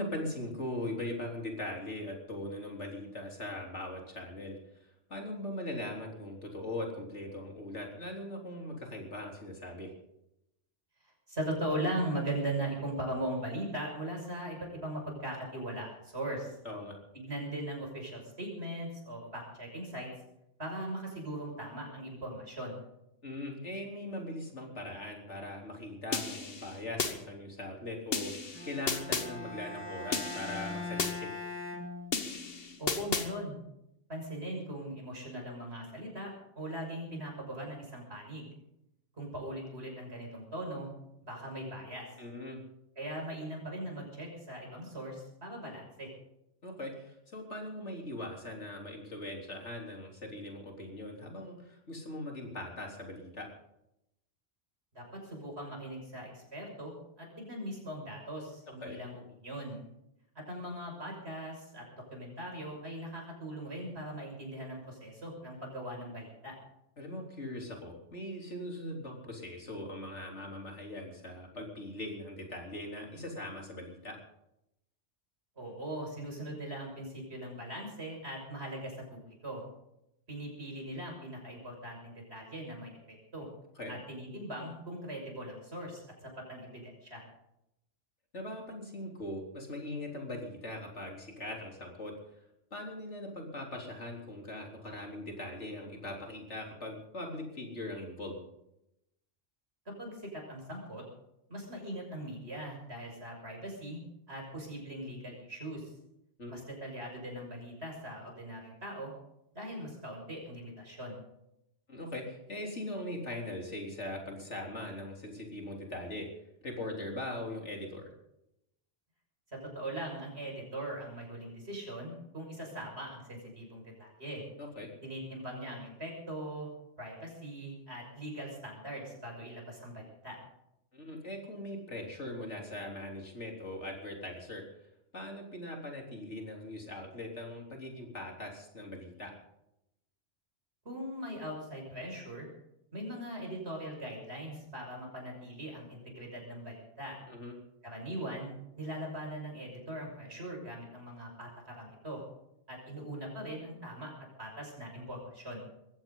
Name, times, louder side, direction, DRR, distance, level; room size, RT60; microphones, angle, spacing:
voice 1, 0.0-4.6 5.1-9.9 16.6-16.9 23.2-31.3 42.2-42.6 46.6-53.5 58.8-59.0 67.0-74.2 83.8-83.9 88.3-92.1 92.7-98.4 106.4-106.5 111.9-116.3 116.6-118.1 124.6-124.9 130.9-134.6 135.1-139.3 147.3-147.6, left 1 dB, 70° left, 0 dB, 4.1 m, -40 dB
voice 2, 11.0-16.5 17.1-20.1 20.6-22.8 32.8-33.6 34.1-38.5 39.2-40.9 41.2-42.1 43.0-46.1 54.9-59.8 60.3-66.6 75.6-79.6 80.3-83.5 83.9-87.2 100.0-101.0 101.5-104.0 104.3-105.9 106.5-109.1 109.5-111.2 119.5-124.4 125.0-126.7 127.0-130.4 140.8-142.5 142.9-147.2 147.8-152.2 152.7-154.1 154.4-155.6, right 1 dB, 60° right, 1 dB, 6.4 m, -40 dB
sound 1, 26.1-27.1 28.1-29.3 30.1-31.1 32.1-33.3, left 4 dB, 55° left, 1.6 m, -34 dB
Bowed string instrument, 28.5-32.7, left 2 dB, 10° right, 2.3 m, -41 dB
21.5 x 16.0 x 4.0 m, 0.83 s
omnidirectional pair, 1.2 m